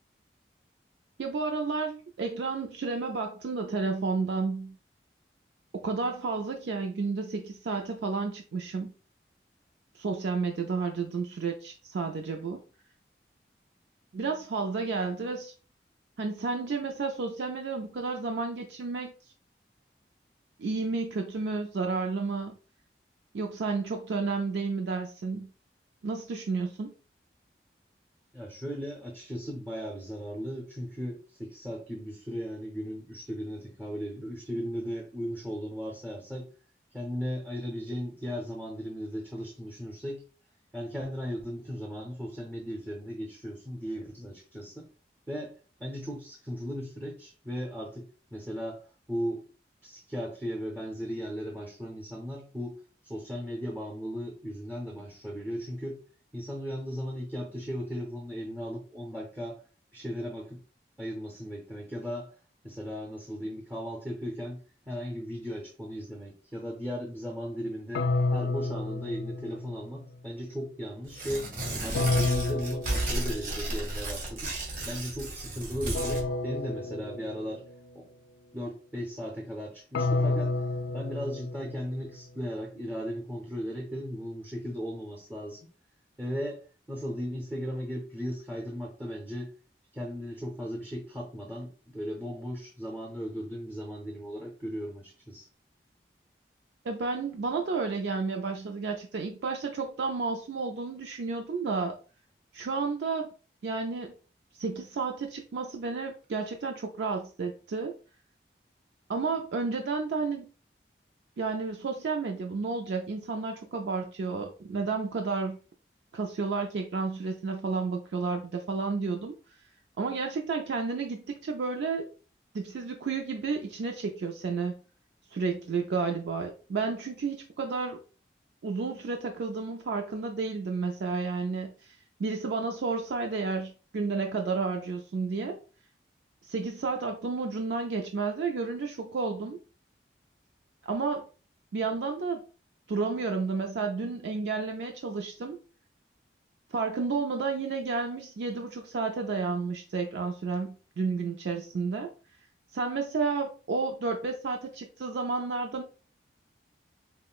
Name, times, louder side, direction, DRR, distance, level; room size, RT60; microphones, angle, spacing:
voice 1, 1.2-4.8 5.8-8.9 9.9-12.6 14.1-15.5 16.2-19.1 20.6-22.5 23.3-25.5 26.0-26.9 96.9-102.0 102.5-103.3 103.6-104.1 104.6-107.9 109.1-110.5 111.4-115.6 116.1-119.3 120.0-122.1 122.5-124.7 125.3-128.0 128.6-135.6 136.4-139.6 140.8-141.3 141.7-142.4 142.9-145.6 146.7-152.1 152.7-155.8, right 4 dB, 85° right, 3 dB, 0.4 m, -31 dB
voice 2, 28.3-36.5 36.9-40.2 40.7-44.9 45.3-45.5 45.8-48.1 48.3-49.5 49.8-52.8 53.0-56.0 56.3-59.6 59.9-60.6 61.0-62.3 62.6-64.6 64.9-74.5 74.8-77.6 77.9-78.1 78.5-80.5 80.9-85.7 86.2-86.6 86.9-89.5 89.9-95.5, equal, 10° right, -1 dB, 0.6 m, -36 dB
sound 1, 67.9-70.0 71.9-73.8 75.9-77.8 79.9-82.1, left 2 dB, 85° left, 0.3 m, -30 dB
Tearing, 71.1-76.2, right 2 dB, 50° right, 1.7 m, -33 dB
5.4 x 2.1 x 2.3 m, 0.37 s
head